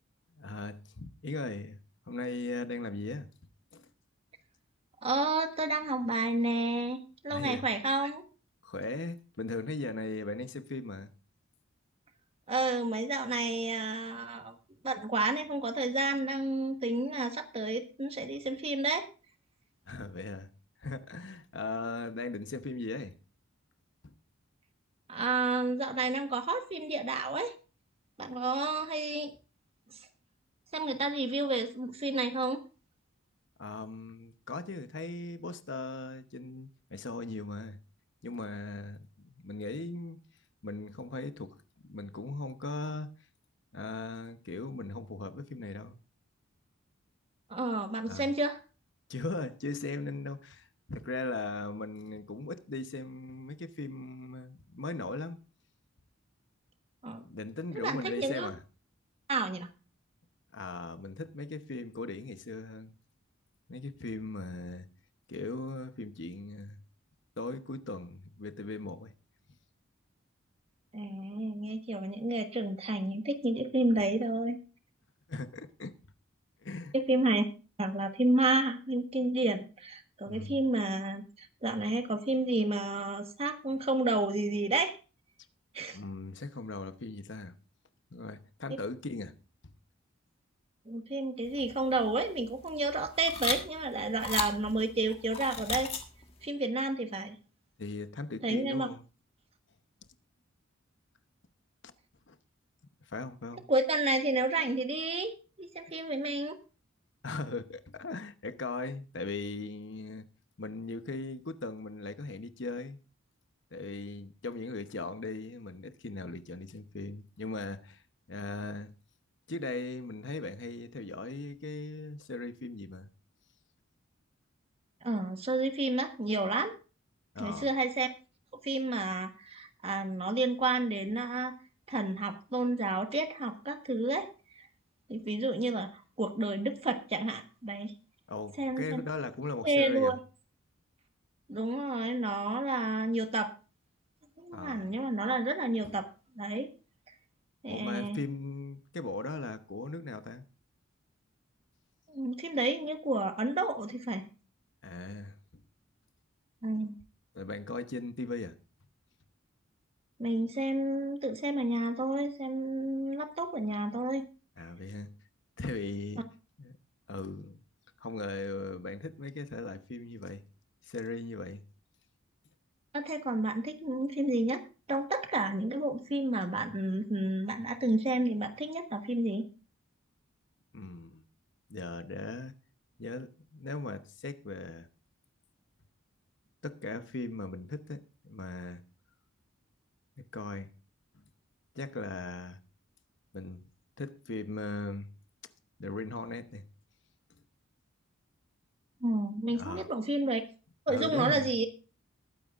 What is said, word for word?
À, Yến ơi, hôm nay à, đang làm gì á? Ờ, tôi đang học bài nè. À, Lâu ngày dạ, khỏe không? khỏe. Bình thường thế giờ này bạn đang xem phim mà. Ờ, mấy dạo này à, bận quá nên không có thời gian. Đang tính là sắp tới sẽ đi xem phim đấy. À, vậy à? À, đang định xem phim gì ấy? À, dạo này đang có hot phim địa đạo ấy. Bạn có hay xem người ta review về bộ phim này không? Ờm, có chứ, thấy poster trên mạng xã hội nhiều mà. Nhưng mà mình nghĩ mình không phải thuộc, mình cũng không có à, kiểu mình không phù hợp với phim này đâu. Ờ, bạn À, xem chưa? chưa, chưa xem nên đâu. Thật ra là mình cũng ít đi xem mấy cái phim mới nổi lắm. Ờ. Định tính Thế rủ bạn mình thích đi những xem cái à? nào nhỉ? À, mình thích mấy cái phim cổ điển ngày xưa hơn, mấy cái phim mà kiểu phim truyện à, tối cuối tuần vê tê vê một ấy. À, nghe kiểu những người trưởng thành những thích những cái phim đấy thôi. Cái phim hài hoặc là phim ma, phim kinh điển. Có Ừ. cái phim mà dạo này hay có phim gì mà xác không đầu gì gì đấy. Ừm, Xét không đầu là phim gì ta? Rồi, Thám Cái Tử Kiên à? phim cái gì không đầu ấy mình cũng không nhớ rõ tên đấy, nhưng mà đại loại là nó mới chiếu chiếu rạp ở đây. Phim Việt Nam thì phải. Thì Thám Tử Thấy Kiên nhưng đúng mà không? Phải không? Phải không? cuối tuần này thì nếu rảnh thì đi đi xem phim với mình. Để coi, tại vì mình nhiều khi cuối tuần mình lại có hẹn đi chơi. Tại vì trong những lựa chọn đi mình ít khi nào lựa chọn đi xem phim, nhưng mà à, trước đây mình thấy bạn hay theo dõi cái series phim gì mà. Ờ, series phim á nhiều lắm. Ngày xưa Ờ. hay xem bộ phim mà à, nó liên quan đến à, thần học, tôn giáo, triết học các thứ ấy. Thì ví dụ như là cuộc đời Đức Phật chẳng hạn đấy, Ồ, xem cái xem đó là cũng là một phê series à? luôn. Đúng rồi, nó là nhiều tập, không Ờ. hẳn nhưng mà nó là rất là nhiều tập đấy. Ủa Ê, mà phim cái bộ đó là của nước nào ta? phim đấy như của Ấn Độ thì phải. À, Ừ. rồi bạn coi trên tivi à? Mình xem, tự xem ở nhà thôi, xem laptop ở nhà thôi. À vậy ha. Thế vì Hoặc ừ, không ngờ bạn thích mấy cái thể loại phim như vậy, series như vậy. à, thế còn bạn thích phim gì nhất trong tất cả những cái bộ phim mà bạn ừ, bạn đã từng xem thì bạn thích nhất là phim gì? Ừm, Giờ để nhớ, nếu mà xét về tất cả phim mà mình thích ấy, mà để coi, chắc là mình thích phim ờ, The Green Hornet này. Ừ, mình không biết Ờ, bộ phim đấy, nội ừ dung đấy nó là à. gì?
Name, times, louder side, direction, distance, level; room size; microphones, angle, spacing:
voice 1, 0.3-1.8 2.1-3.3 3.7-3.9 7.3-7.7 8.6-11.1 19.9-20.5 20.8-23.1 24.0-24.1 33.6-37.8 38.2-40.2 40.6-43.1 43.7-46.0 48.1-48.3 49.1-55.4 57.2-58.6 60.5-63.0 63.7-64.9 65.3-66.8 67.4-69.1 75.3-76.0 76.6-76.9 80.3-80.5 85.9-87.6 88.1-89.4 97.8-99.0 101.8-101.9 102.3-102.4 103.1-103.7 107.2-110.3 110.6-113.0 113.7-118.0 118.3-118.9 119.5-123.1 127.3-127.7 138.3-140.2 144.5-145.0 145.8-145.9 147.7-150.4 154.8-155.6 157.3-158.6 164.6-165.2 165.6-166.2 166.6-166.8 167.1-167.6 168.0-170.4 170.8-171.6 180.7-181.2 181.7-182.5 183.0-184.9 186.6-188.8 190.3-190.7 191.1-191.2 191.7-192.6 193.3-193.7 194.0-195.1 195.8-196.7 199.5-199.9 200.9-201.5, left 3 dB, 60° left, 0.9 m, -39 dB
voice 2, 5.0-8.2 12.5-14.5 14.8-19.1 25.1-27.5 28.2-29.3 30.7-32.6 47.5-48.6 57.0-57.2 57.7-58.5 59.3-59.7 70.9-74.6 76.9-77.4 77.8-85.0 85.7-86.0 90.9-95.9 96.4-97.4 98.4-98.9 103.7-106.6 125.0-126.7 127.4-128.1 128.6-131.5 131.9-134.3 134.6-134.7 135.1-137.9 138.6-139.0 139.6-140.1 141.5-143.5 144.4-146.1 146.3-146.7 147.6-148.2 152.1-154.2 156.6-156.9 160.2-164.2 172.9-174.6 174.9-179.5 199.0-200.4 200.9-201.7, right 2 dB, 30° right, 1.3 m, -31 dB
sound 1, 91.5-96.4, left 5 dB, 30° left, 1.6 m, -37 dB
20.5 x 9.1 x 2.5 m
head